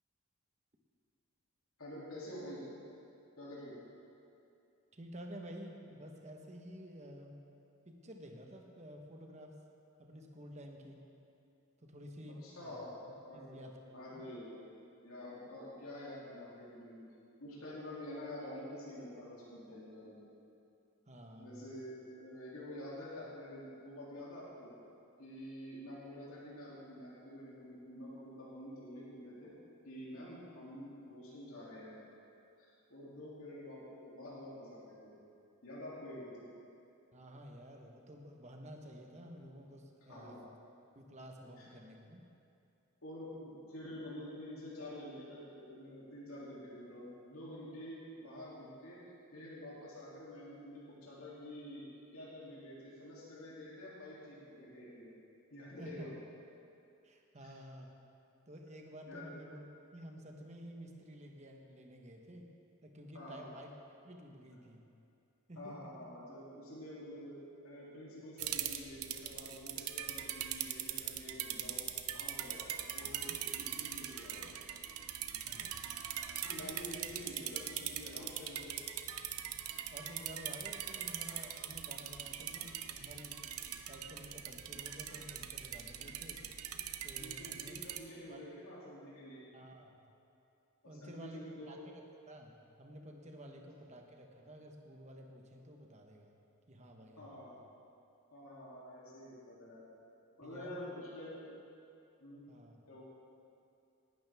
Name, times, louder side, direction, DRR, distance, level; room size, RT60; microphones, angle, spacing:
voice 1, 1.8-2.6 3.4-3.8 12.4-12.9 13.2-13.5 13.9-14.7 15.0-17.1 17.4-20.2 21.4-24.7 25.2-29.5 29.8-31.9 32.6-35.1 35.6-36.5 40.1-40.4 41.6-41.7 43.0-49.0 49.3-51.9 52.1-55.1 55.5-56.1 57.4-57.5 59.1-59.3 63.1-63.5 65.6-67.4 67.6-71.8 72.1-72.6 72.9-74.4 76.4-78.7 87.2-89.4 90.8-91.8 93.5-93.6 97.2-97.6 98.3-99.9 100.4-101.5 102.2-102.4 102.9-103.0, left 1 dB, 75° left, -7 dB, 2.8 m, -48 dB
voice 2, 4.9-7.4 7.8-9.6 10.0-11.1 11.8-12.8 13.3-13.8 14.1-14.2 21.1-21.6 37.1-40.4 40.9-42.2 55.8-56.1 57.0-58.0 58.5-59.7 59.9-62.5 62.8-63.7 64.0-64.9 65.5-66.1 75.4-76.0 79.9-86.4 87.0-87.8 88.3-88.4 89.5-90.0 90.8-96.4 96.7-97.6 100.4-100.9 102.5-102.8, equal, 30° right, 2 dB, 1.2 m, -51 dB
sound 1, 68.4-88.0, right 10 dB, 85° right, 0.7 m, -42 dB
18.5 x 12.0 x 3.5 m, 2.6 s
head